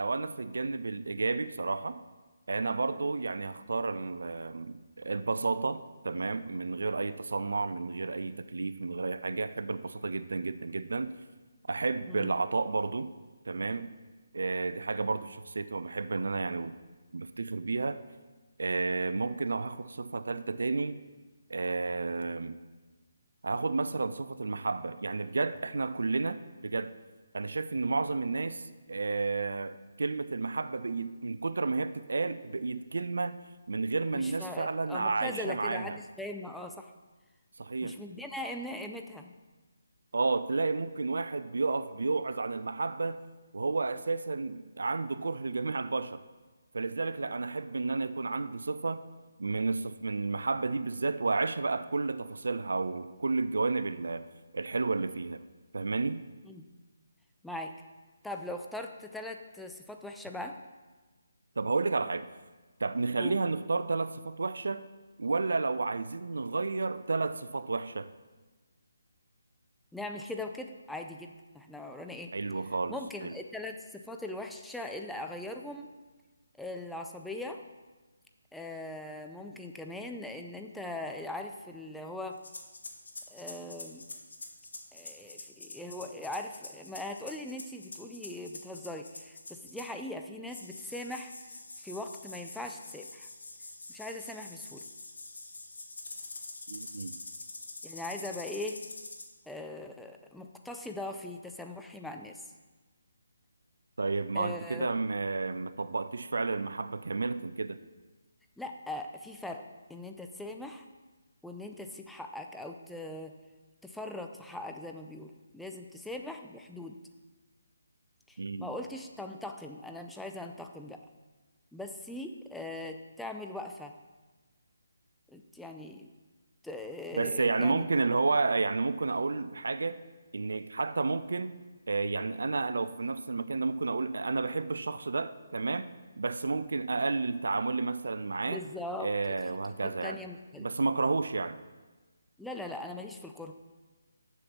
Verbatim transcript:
لو انا في الجانب الايجابي بصراحه، انا برضو يعني هختار ال- البساطه، تمام، من غير اي تصنع، من غير اي تكليف، من غير اي حاجه. احب البساطه جدا جدا جدا. احب مم. العطاء برضو، تمام. آه، دي حاجه برضو في شخصيتي وبحب ان انا يعني بفتخر بيها. آه، ممكن لو هاخد صفه ثالثه تاني، آه، هاخد مثلا صفة المحبة. يعني بجد احنا كلنا بجد، انا شايف ان معظم الناس آه كلمة المحبة بقيت من كتر ما هي بتتقال بقيت كلمة من غير ما مش الناس فا... فعلا آه، عايشة مبتذله كده، محدش معانا. فاهمها. اه صح. مش صحيح. مدينا قيمنا- قيمتها. اه، تلاقي ممكن واحد بيقف بيوعظ عن المحبة وهو اساسا عنده كره لجميع البشر. فلذلك لا، انا احب ان انا يكون عندي صفة من الصف من المحبة دي بالذات، واعيشها بقى بكل تفاصيلها وكل الجوانب ال- الحلوة اللي فيها. فاهماني؟ مم. معاك. طب لو اخترت ثلاث صفات وحشه بقى؟ طب هقول لك على حاجة. طب نخليها قول. نختار ثلاث صفات وحشة، ولا لو عايزين نغير ثلاث صفات وحشة؟ نعمل كده وكده عادي جدا، احنا ورانا ايه؟ حلو خالص، ممكن حلو. الثلاث صفات الوحشه اللي اغيرهم: العصبيه، آه، ممكن كمان ان انت عارف اللي هو آه، آه، هو عارف، ما هتقولي ان انت بتقولي بتهزري، بس دي حقيقة. في ناس بتسامح في وقت ما ينفعش تسامح، مش عايزة اسامح بسهولة. مم. يعني عايزة ابقى ايه، آه، مقتصدة في تسامحي مع الناس. طيب ما انت كده آه، م- ما طبقتيش فعل المحبة كاملة كده. لا، في فرق ان انت تسامح وان انت تسيب حقك او ت- تفرط في حقك. زي ما بيقولوا لازم تسامح بحدود. ما مم. قلتش تنتقم، انا مش عايزه انتقم، لا، بس آه، تعمل وقفه، يعني ت- بس آه، يعني يعني ممكن اللي هو يعني ممكن اقول حاجه، ان حتى ممكن آه، يعني انا لو في نفس المكان ده ممكن اقول انا بحب الشخص ده، تمام، بس ممكن اقلل تعاملي مثلا معاه، بالظبط آه، تحط وهكذا خطوط تانية يعني، بس مختلفه. ما اكرهوش يعني. لا لا لا، انا ماليش في الكره.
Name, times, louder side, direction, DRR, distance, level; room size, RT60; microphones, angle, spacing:
voice 1, 0.0-2.0 2.5-11.1 11.7-13.1 13.5-13.9 14.3-16.7 17.1-18.0 18.6-21.0 21.5-22.6 23.4-26.9 27.3-33.4 33.7-36.0 37.6-38.0 40.1-43.2 43.5-46.2 46.7-49.0 49.4-54.2 54.5-55.4 55.7-56.2 61.6-62.3 62.8-64.9 65.2-68.1 72.3-73.0 73.2-73.3 96.7-97.2 104.0-107.8 118.4-118.7 127.1-130.0 130.3-131.5 131.9-135.9 136.2-138.6 139.0-140.2 140.6-141.6, right 3 dB, 70° right, 13 dB, 0.4 m, -31 dB
voice 2, 34.1-36.9 37.8-39.3 56.5-56.6 57.4-57.7 58.2-60.6 63.2-63.4 69.9-72.3 72.9-75.9 76.6-77.6 78.5-82.4 83.3-84.1 84.9-91.3 91.8-93.3 93.9-94.8 97.8-98.8 99.5-102.4 104.3-104.9 108.6-109.6 109.9-110.8 111.4-113.3 113.8-117.0 118.3-121.0 121.7-123.9 125.3-126.1 126.6-127.8 138.5-139.4 139.7-140.7 142.4-143.5, left 1 dB, ahead, 4 dB, 0.5 m, -40 dB
sound 1, 82.4-90.1 90.5-99.3, left 2 dB, 70° left, 1.3 m, -45 dB
7.0 x 6.8 x 6.0 m, 1.2 s
figure-of-eight pair, 150°, 0 cm